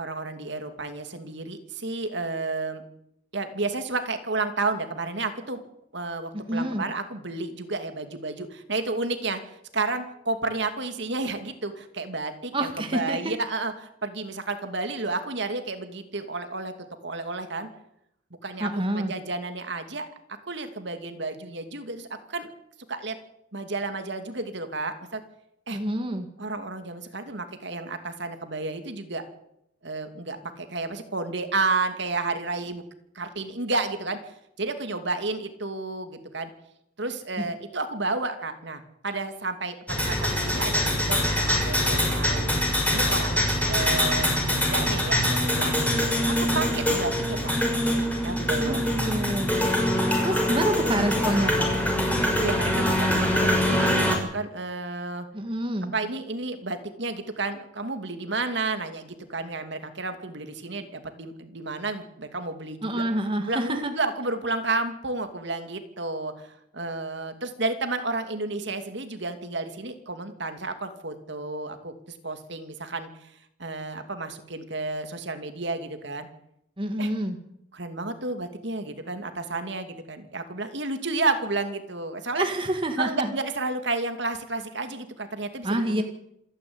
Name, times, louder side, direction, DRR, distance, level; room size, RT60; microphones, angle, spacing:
voice 1, 0.0-2.8 3.3-5.6 5.9-16.7 17.0-17.7 18.4-20.1 20.4-22.5 22.9-23.2 23.5-25.2 25.7-25.8 26.4-29.2 29.8-32.8 33.1-36.5 37.0-42.6 42.9-45.7 46.3-47.6 48.2-48.8 52.4-55.3 55.9-63.1 63.4-73.3 73.6-76.3 77.0-77.1 77.7-82.4 83.0-86.0, right 3 dB, 60° right, 8 dB, 2.7 m, -31 dB
voice 2, 6.3-6.8 12.5-13.3 18.6-19.1 25.7-26.3 37.4-37.5 48.6-49.5 50.2-51.7 55.3-55.9 62.8-63.9 76.8-77.4 82.4-83.3 85.6-86.0, right 1 dB, 25° right, 5 dB, 2.0 m, -27 dB
sound 1, 39.9-54.2, left 1 dB, 10° left, 5.9 m, -24 dB
27.5 x 11.0 x 9.7 m, 0.77 s
head